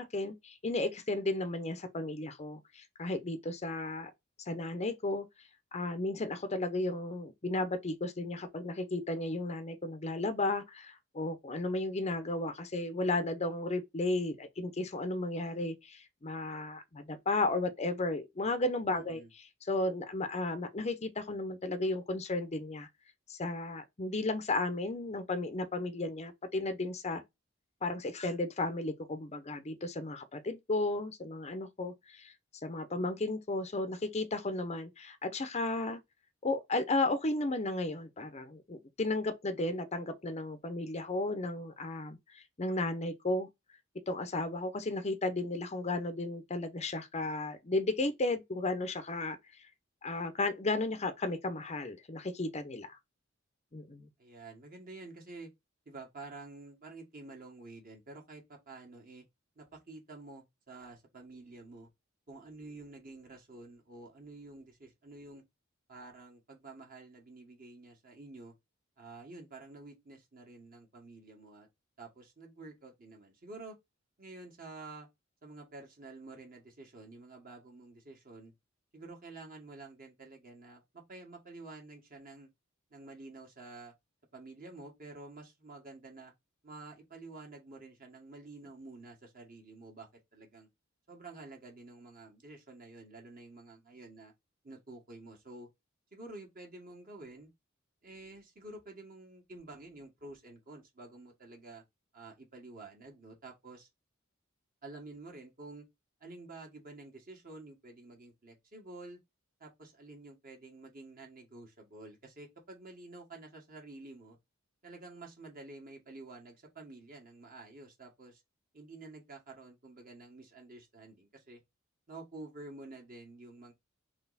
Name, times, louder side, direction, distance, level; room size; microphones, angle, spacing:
voice 1, 0.0-4.1 4.4-5.3 5.7-19.2 19.6-22.9 23.3-27.2 27.8-32.3 32.6-36.0 36.4-43.5 44.1-49.4 50.0-53.0 53.7-54.1, left 2 dB, 35° left, 0.7 m, -34 dB
voice 2, 18.9-19.3 54.2-55.5 55.8-59.2 59.5-61.9 62.3-65.4 65.9-68.5 69.0-71.7 72.0-73.7 74.2-75.1 75.4-78.5 78.9-82.5 82.9-83.9 84.3-86.3 86.6-90.7 91.1-94.3 94.6-95.7 96.1-97.5 98.0-101.8 102.1-103.9 104.8-105.8 106.2-109.2 109.6-114.4 114.8-118.4 118.7-121.6 122.1-123.7, right 2 dB, 45° right, 1.6 m, -50 dB
4.1 x 3.2 x 4.0 m
head